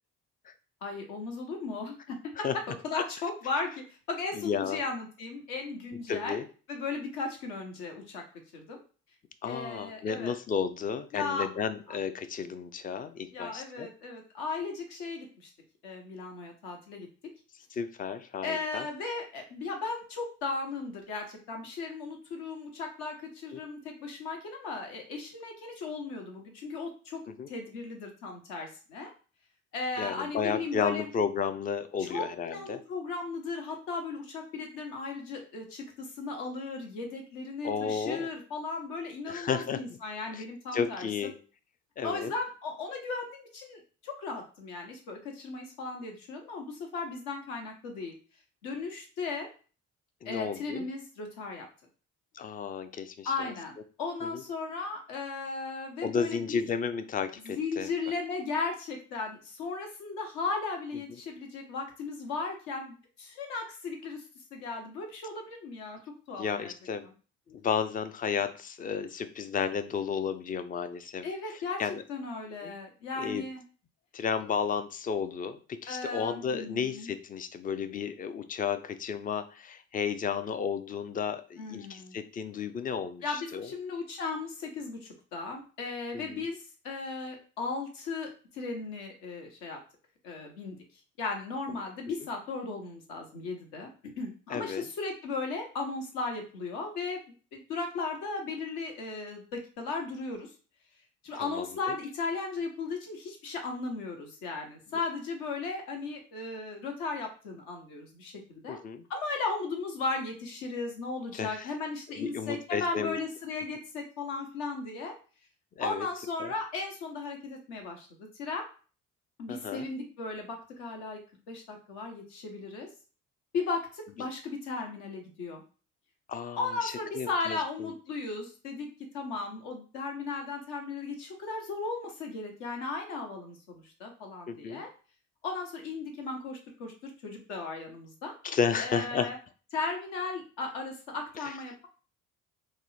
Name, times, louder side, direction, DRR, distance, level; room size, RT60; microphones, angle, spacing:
voice 1, 0.8-2.2 2.8-6.4 6.7-8.2 8.5-8.8 9.4-10.3 11.1-11.5 13.3-15.5 15.8-17.1 18.4-27.2 27.5-29.1 29.7-31.1 32.0-41.3 42.0-48.1 48.6-49.5 50.2-51.7 53.2-56.6 57.4-64.2 64.5-66.0 66.3-66.7 67.0-67.1 71.2-71.8 72.1-73.6 75.9-77.1 81.6-82.2 83.2-89.8 90.2-90.8 91.2-100.5 101.2-108.8 109.1-115.1 115.8-118.6 119.4-121.2 121.5-122.9 123.5-125.6 126.5-128.9 129.1-134.9 135.4-138.3 138.8-139.3 139.7-141.9, left 3 dB, 65° left, 2 dB, 1.1 m, -36 dB
voice 2, 4.3-4.8 6.1-6.4 9.4-13.9 17.7-18.9 23.5-23.6 27.3-27.5 30.0-32.8 37.6-38.3 39.3-39.8 40.3-40.4 40.7-41.4 42.0-42.3 50.2-50.9 52.3-53.3 54.2-54.4 56.0-57.9 66.4-67.0 67.5-71.3 71.8-72.0 72.6-72.7 73.2-73.4 74.1-83.7 86.1-86.5 94.5-94.9 101.3-101.9 108.7-109.0 111.3-111.7 112.2-113.2 115.8-116.1 116.4-116.5 119.5-119.9 124.2-124.3 126.3-127.9 134.5-134.8 138.4-139.3 141.4-141.5, left 6 dB, 20° left, 10 dB, 0.4 m, -33 dB
3.5 x 2.1 x 4.1 m, 0.38 s
figure-of-eight pair, 45°, 42 cm